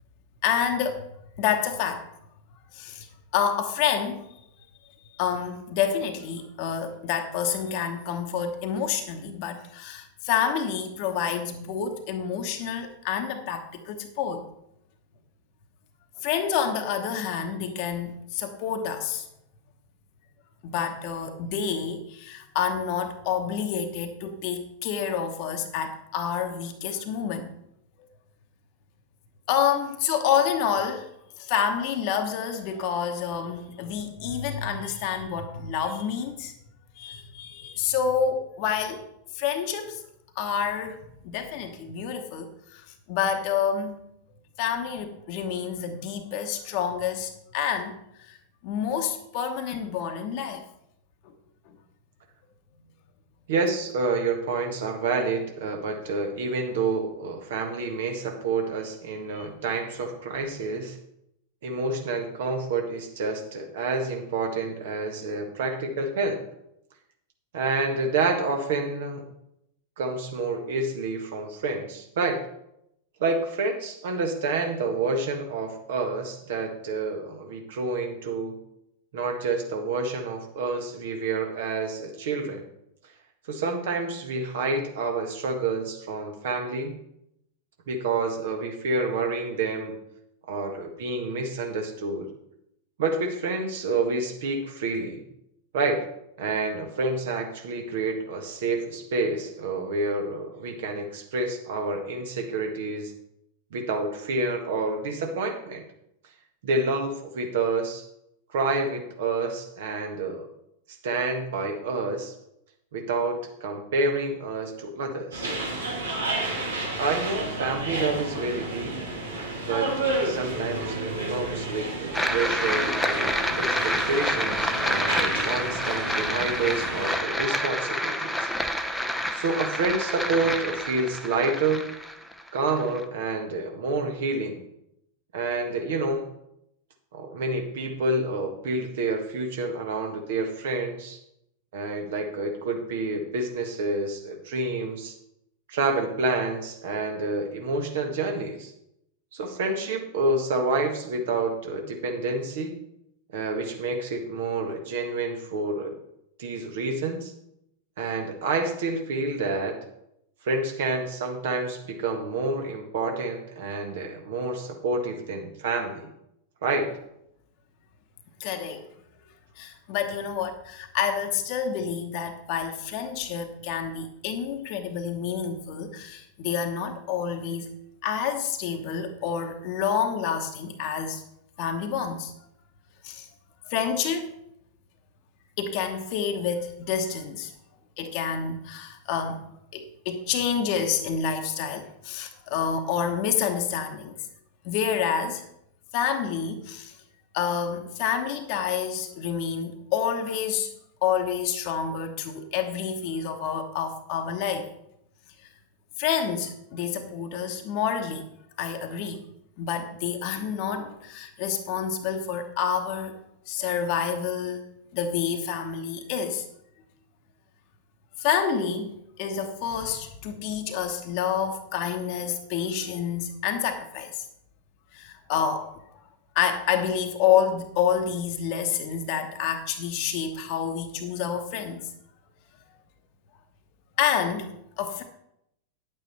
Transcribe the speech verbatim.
And that's a fact. Uh, a friend, um, definitely, uh, that person can comfort emotionally, but family provides both emotional and a practical support. Friends, on the other hand, they can support us, but uh, they are not obligated to take care of us at our weakest moment. Um, so all in all, family loves us because um, we even understand what love means. So while friendships are definitely beautiful, but um, family re- remains the deepest, strongest, and most permanent bond in life. Yes, uh, your points are valid, uh, but uh, even though uh, family may support us in uh, times of crisis, emotional comfort is just as important as uh, practical help. And that often comes more easily from friends, right? Like friends understand the version of us that uh, we grow into, not just the version of us we were as children. So sometimes we hide our struggles from family because uh, we fear worrying them or being misunderstood. But with friends, uh, we speak freely, right? And friends actually create a safe space uh, where uh, we can express our insecurities without fear or disappointment. They laugh with us, cry with us, and uh, stand by us without comparing us to others. I know family love is very deep, but uh, sometimes it comes with pressure, expectations, and uh, constant reminders of responsibilities. So a friend's support feels lighter, calmer, and uh, more healing. And you know, uh, many people uh, build their future around their friends, and like uh, it could be businesses, uh, dreams, travel plans, and uh, emotional journeys. So friendship uh, survives without uh, dependency, uh, which makes it more genuine for uh, these reasons. And I still feel that friends can sometimes become more important and uh, more supportive than family, right? Correct. But you know what? I will still believe that while friendship can be incredibly meaningful, they are not always as stable or long lasting as family bonds. Friendship, it can fade with distance. It can, um, it, it changes in lifestyle uh, or misunderstandings. Whereas family, um, family ties remain always, always stronger through every phase of our, of our life. Friends, they support us morally, I agree, but they are not responsible for our survival the way family is. Family is the first to teach us love, kindness, patience, and sacrifice. Uh, I, I believe all, all these lessons that actually shape how we choose our friends. And a, fr-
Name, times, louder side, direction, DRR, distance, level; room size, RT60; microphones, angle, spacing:
voice 1, 0.4-1.1 1.4-2.1 2.7-3.1 3.3-4.3 5.0-14.4 16.2-19.2 20.6-27.5 29.5-31.1 31.4-36.5 37.0-39.0 39.3-40.0 40.4-43.9 44.6-48.4 48.6-50.6 51.7-51.8 59.4-59.5 168.4-168.9 169.6-177.7 178.0-181.2 181.6-182.3 183.0-183.3 183.7-184.3 185.6-187.5 188.0-189.4 189.7-194.2 194.6-195.4 195.9-197.0 197.3-200.7 201.0-204.6 206.0-208.3 208.6-209.2 209.6-213.2 213.5-214.6 214.9-216.4 218.2-224.3 224.9-225.7 226.3-231.9 234.0-235.0, left 8 dB, 45° left, 5 dB, 1.1 m, -28 dB
voice 2, 53.5-61.0 61.6-66.4 67.5-69.2 70.0-72.4 73.2-78.6 79.1-82.6 83.5-86.9 87.9-89.9 90.5-92.3 93.0-95.2 95.7-96.0 96.4-103.1 103.7-105.8 106.6-108.0 108.5-110.5 111.0-112.3 112.9-115.5 117.0-119.0 119.6-122.9 123.6-128.5 129.3-131.9 132.5-134.6 135.3-136.3 137.1-141.2 141.7-145.1 145.7-148.7 149.3-152.8 153.3-156.0 156.4-157.3 158.0-159.8 160.4-166.1 166.6-166.9, right 3 dB, 55° right, 4 dB, 1.7 m, -28 dB
sound 1, 115.3-127.2, right 2 dB, 75° right, 2.4 m, -31 dB
sound 2, 122.1-133.0, equal, ahead, 0.7 m, -28 dB
9.9 x 8.7 x 4.4 m, 0.77 s
figure-of-eight pair, 90°, 0 cm